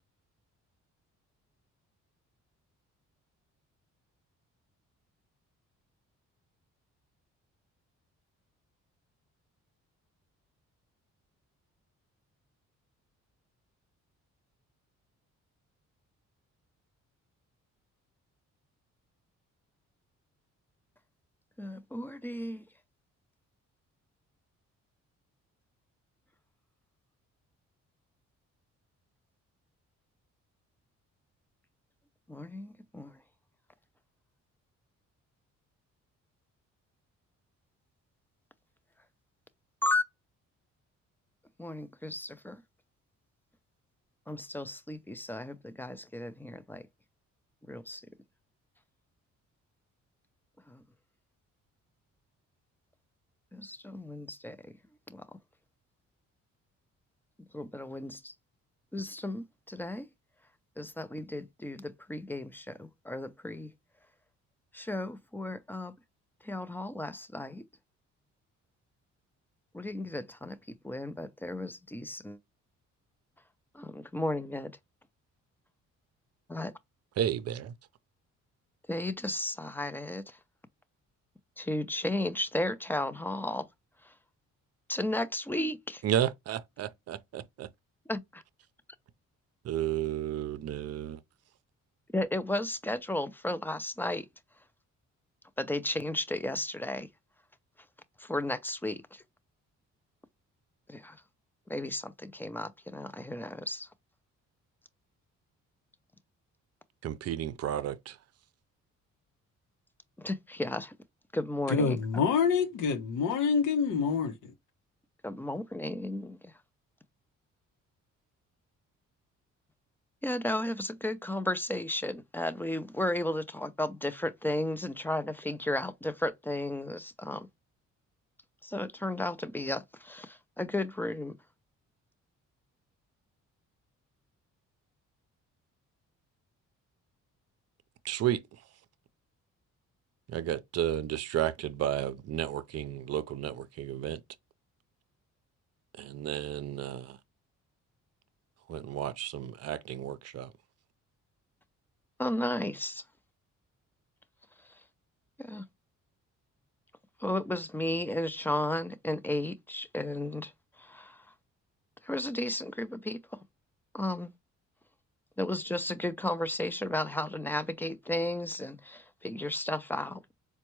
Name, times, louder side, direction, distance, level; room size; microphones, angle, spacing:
voice 1, 21.6-22.6 32.3-33.1 39.8-40.0 41.6-42.6 44.3-46.9 47.7-48.0 50.7-50.8 53.5-54.7 55.1-55.2 57.5-58.3 58.9-60.1 60.8-63.7 64.7-65.9 66.4-67.6 69.7-72.4 73.7-74.7 76.5-76.7 78.9-80.2 81.6-83.7 84.9-86.0 88.1-88.4 92.1-94.2 95.6-97.1 98.2-99.2 100.9-101.2 101.7-103.9 110.2-111.0 111.3-112.0 115.2-116.4 120.2-127.5 128.6-131.4 152.2-153.0 155.4-155.6 157.2-160.5 160.8-161.2 162.0-163.2 163.9-164.3 165.4-170.3, left 1 dB, 5° left, 0.4 m, -34 dB
voice 2, 77.2-77.7 86.0-87.7 89.6-91.2 107.0-108.2 138.0-138.4 140.3-144.2 146.0-147.2 148.7-150.5, right 11 dB, 55° right, 0.5 m, -32 dB
voice 3, 111.7-114.3, left 6 dB, 85° left, 0.8 m, -26 dB
4.3 x 2.2 x 3.0 m
cardioid pair, 90°, 30 cm